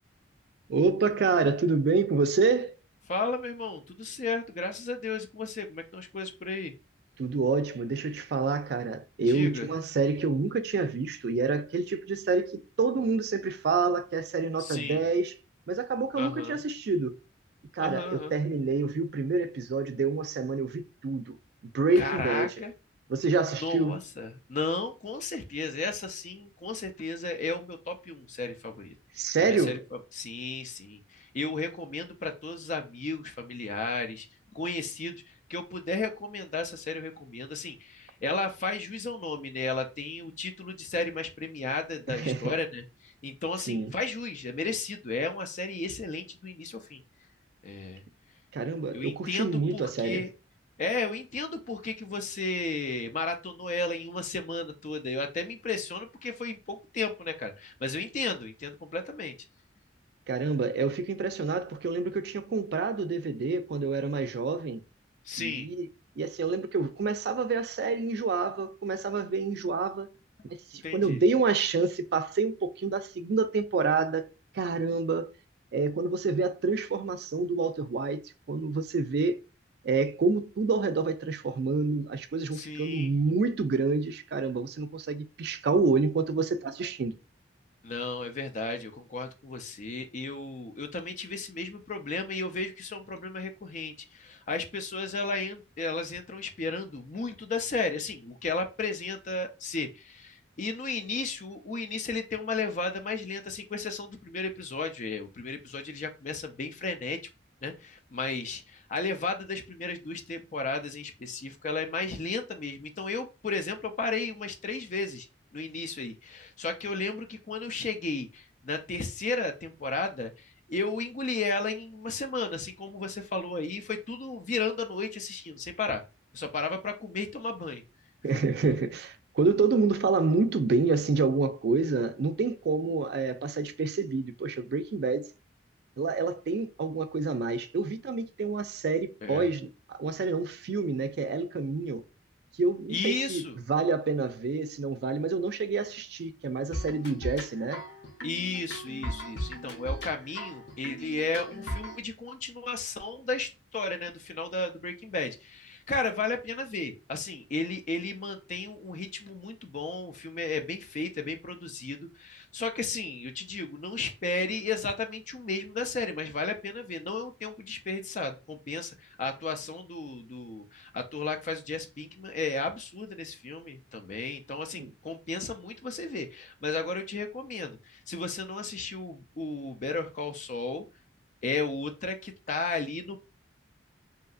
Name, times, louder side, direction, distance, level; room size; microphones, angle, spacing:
voice 1, 0.7-2.7 7.2-15.4 15.7-17.2 17.7-21.4 21.7-22.5 23.1-24.0 29.2-29.8 42.1-42.6 43.7-43.9 48.5-50.3 60.3-64.8 65.4-65.9 66.2-70.1 70.7-74.3 74.5-75.3 75.7-78.2 78.5-79.4 79.8-87.1 128.2-135.3 136.0-142.0 142.6-143.4 143.7-147.8 174.7-174.9, right 4 dB, 60° right, 0.3 m, -28 dB
voice 2, 3.1-6.7 9.3-9.7 14.6-15.0 16.2-16.6 17.8-18.4 22.0-22.7 23.6-28.9 29.4-29.8 30.1-34.3 34.5-35.2 35.5-47.0 47.6-48.0 48.9-50.3 50.8-59.4 65.3-65.7 70.8-71.2 82.5-83.2 87.8-107.2 107.6-115.3 115.5-126.0 126.3-127.8 139.2-139.5 142.9-143.6 148.2-180.8 181.4-183.2, left 3 dB, 45° left, 0.4 m, -34 dB
sound 1, 146.7-152.0, equal, 65° left, 0.8 m, -37 dB
2.8 x 2.5 x 2.3 m
head